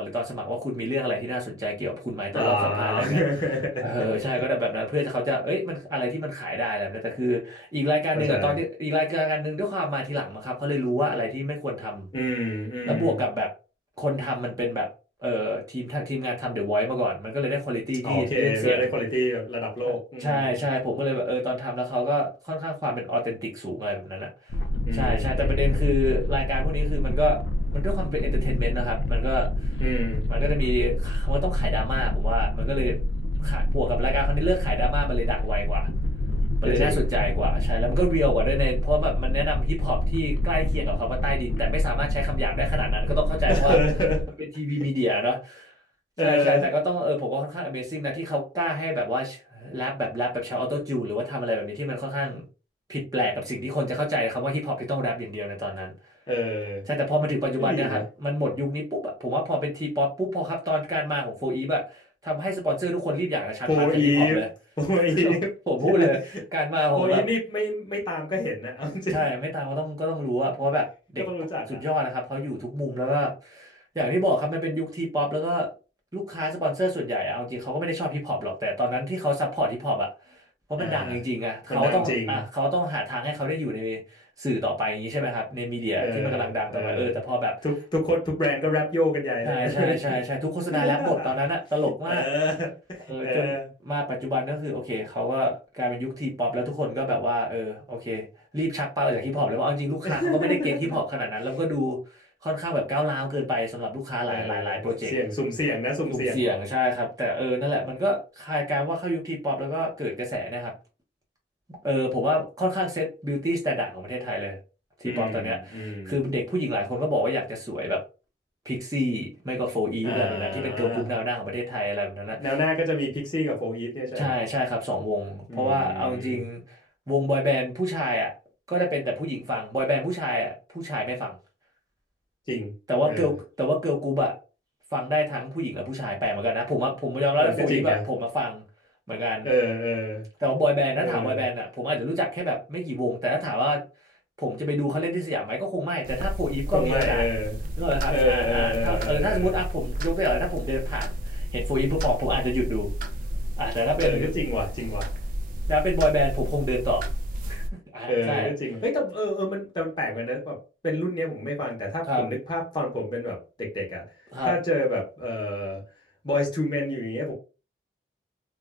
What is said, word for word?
หรือตอนสมัครว่าคุณมีเรื่องอะไรที่น่าสนใจเกี่ยวกับคุณไหมตอนเราสัมภาษณ์อะไรเงี้ยเออใช่ก็แบบนั้นเพื่อเขาจะเอ้ยมันอะไรที่มันขายได้แหละแต่คืออีกรายการนึงตอนอีกรายการนึงด้วยความมาทีหลังนะครับเขาเลยรู้ว่าอะไรที่ไม่ควรทำแล้วบวกกับแบบคนทำมันเป็นแบบเอ่อทีมทีมงานทำ The Voice มาก่อนมันก็เลยได้คุณภาพที่เสียได้คุณภาพระดับโลกใช่ใช่ผมก็เลยแบบเออตอนทำแล้วเขาก็ค่อนข้างความเป็นออเทนติกสูงอะไรแบบนั้นนะใช่ใช่แต่ประเด็นคือรายการพวกนี้คือมันก็มันด้วยความเป็นเอนเตอร์เทนเมนต์นะครับมันก็มันก็จะมีมันต้องขายดราม่าผมว่ามันก็เลยขายบวกกับรายการเขาที่เลือกขายดราม่ามันเลยดังไวกว่ามันเลยน่าสนใจกว่าใช่แล้วมันก็เรียลกว่าด้วยในเพราะแบบมันแนะนำฮิปฮอปที่ใกล้เคียงกับคำว่าใต้ดินแต่ไม่สามารถใช้คำหยาบได้ขนาดนั้นก็ต้องเข้าใจว่ามันเป็นทีวีมีเดียเนาะใช่ใช่แต่ก็ต้องเออผมว่าค่อนข้าง Amazing นะที่เขากล้าให้แบบว่าแรปแบบแรปแบบใช้ออโต้จูนหรือว่าทำอะไรแบบนี้ที่มันค่อนข้างผิดแปลกกับสิ่งที่คนจะเข้าใจคำว่าฮิปฮอปที่ต้องแรปอย่างเดียวในตอนนั้นเออใช่แต่พอมาถึงปัจจุบันเนี่ยครับมันหมดยุคนี้ปุ๊บอะผมว่าพอเป็นทีป๊อปปุ๊บพอครับตอนการมาของโฟอีฟอะทำให้สปอนเซอร์ทุกคนรีบอยากจะชัดมาเป็นฮิปฮอปเลยผมพูดเลยการมาของโฟอีฟนี่ไม่ไม่ตามก็เห็นนะใช่ไม่ตามก็ต้องก็ต้องรู้อะเพราะแบบเด็กสุดยอดนะครับเขาอยู่ทุกมุมแล้วก็อย่างที่บอกครับมันเป็นยุคทีป๊อปแล้วก็ลูกค้าสปอนเซอร์ส่วนใหญ่เอาจริงเขาก็ไม่ได้ชอบฮิปฮอปหรอกแต่ตอนนั้นที่เขาซัพพอร์ตฮิปฮอปอะเพราะมันดังจริงๆอะเขาต้องอ่ะเขาต้องหาทางให้เขาได้อยู่ในสื่อต่อไปอย่างนี้ใช่ไหมครับในมีเดียที่มันกำลังดังต่อไปเออแต่พอแบบทุกทุกคนทุกแบรนด์ก็แรปโยกันใหญ่ใช่ใช่ใช่ใช่ทุกโฆษณาแรปบทตอนนั้นอะตลกมากจนมาปัจจุบันก็คือโอเคเขาก็กลายเป็นยุคทีป๊อปแล้วทุกคนก็แบบว่าเออโอเครีบชักเป้าจากฮิปฮอปเลยเพราะจริงลูกค้าเขาก็ไม่ได้เก็ตฮิปฮอปขนาดนั้นแล้วก็ดูค่อนข้างแบบก้าวร้าวเกินไปสำหรับลูกค้าหลายหลายหลายโปรเจกต์เสี่ยงสุ่มเสี่ยงนะสุ่มเสี่ยงใช่ครับแต่เออนั่นแหละมันก็คลายการว่าเข้ายุคทีป๊อปแล้วก็เกิดกระแสนะครับเออผมว่าค่อนข้างเซ็ตบิวตี้สแตนดาร์ดของประเทศไทยเลยทีป๊อปตอนเนี้ยคือเด็กผู้หญิงหลายคนก็บอกว่าอยากจะสวยแบบพิกซี่ไม่ก็โฟอีฟอะไรแบบนั้นที่เป็นเกิร์ลกรุ๊ปแนวหน้าของประเทศไทยอะไรแบบนั้นนะแนวหน้าก็จะมีพิกซี่กับโฟอีฟเนี่ยใช่ใช่ใช่ครับสองวงเพราะว่าเอาจริงวงบอยแบนด์ผู้ชายอ่ะก็จะเป็นแต่ผู้หญิงฟังบอยแบนด์ผู้ชายอ่ะผู้ชายไม่ฟังจริงแต่ว่าเกิร์ลแต่ว่าเกิร์ลกรุ๊ปอ่ะฟังได้ทั้งผู้หญิงและผู้ชายแปลกเหมือนกันนะผมว่าผมยอมรับว่าโฟอีฟแบบผมมาฟังเหมือนกันเออเออแต่ว่าบอยแบนด์ถ้าถามบอยแบนด์อ่ะผมอาจจะรู้จักแค่แบบไม่กี่วงแต่ถ้าถามว่าผมจะไปดูเขาเล่นที่สยามไหมก็คงไม่แต่ถ้าโฟอีฟก็มีได้ก็เลยครับเออเออถ้าสมมติอ่ะผมยกตัวอย่างถ้าผมเดินผ่านเห็นโฟอีฟผมผมอาจจะหยุดดูอ่ะแต่ถ้าเป็นจริงว่ะจริงว่ะถ้าเป็นบอยแบนด์ผมคงเดินต่อเออจริงเฮ้ยแต่เออเออมันแต่มันแปลกเหมือนกันแบบเป็นรุ่นนี้ผมไม่ฟังแต่ถ้าผมนึกภาพตอนผมเป็นแบบเด็กๆอ่ะถ้าเจอแบบเอ่อ Boyz two Men อยู่อย่างเงี้ยผม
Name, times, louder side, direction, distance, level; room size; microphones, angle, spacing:
voice 1, 0.0-3.2 3.8-12.1 12.9-13.5 14.0-14.9 15.2-18.9 19.8-24.3 24.9-27.4 27.7-29.7 30.3-33.0 33.4-35.9 36.6-43.8 44.6-45.7 46.2-52.4 52.9-55.9 56.9-64.5 65.2-65.3 65.7-66.2 66.5-67.2 69.1-70.9 71.1-71.2 71.7-75.7 76.1-80.1 80.7-87.5 89.4-92.2 93.1-93.5 93.9-98.2 98.5-102.0 102.4-105.1 106.1-110.7 111.8-114.6 115.0-118.0 118.7-122.6 124.1-126.6 127.1-128.3 128.7-131.4 132.9-134.3 134.9-138.6 139.1-139.5 140.4-143.8 144.4-147.2 147.8-152.9 153.6-154.3 155.7-157.1 157.5-157.6 157.9-158.5 162.1-162.2 164.3-164.5, equal, 20° right, 0.7 m, -27 dB
voice 2, 2.3-3.8 8.3-8.5 12.1-13.2 18.0-20.6 24.8-25.8 29.8-30.3 36.6-37.0 43.5-44.2 46.2-46.7 56.3-56.8 57.6-58.0 63.7-64.4 64.8-65.5 65.8-66.1 67.0-69.2 71.2-71.8 80.8-81.2 81.7-82.4 86.0-87.1 87.6-90.0 90.8-91.3 92.1-93.7 100.0-101.0 104.3-104.8 105.1-106.4 115.0-116.2 120.0-121.0 122.4-124.3 125.5-126.4 132.5-132.7 133.0-133.3 137.4-138.0 139.4-140.2 141.0-141.4 146.7-147.6 148.1-149.6 154.0-155.1 158.1-160.5 160.8-164.0 164.4-165.8 166.2-167.3, left 1 dB, 25° left, 0.8 m, -27 dB
sound 1, 24.5-44.2, left 1 dB, 75° left, 0.3 m, -25 dB
sound 2, 146.1-157.7, equal, 50° right, 0.3 m, -30 dB
3.1 x 2.3 x 2.4 m
head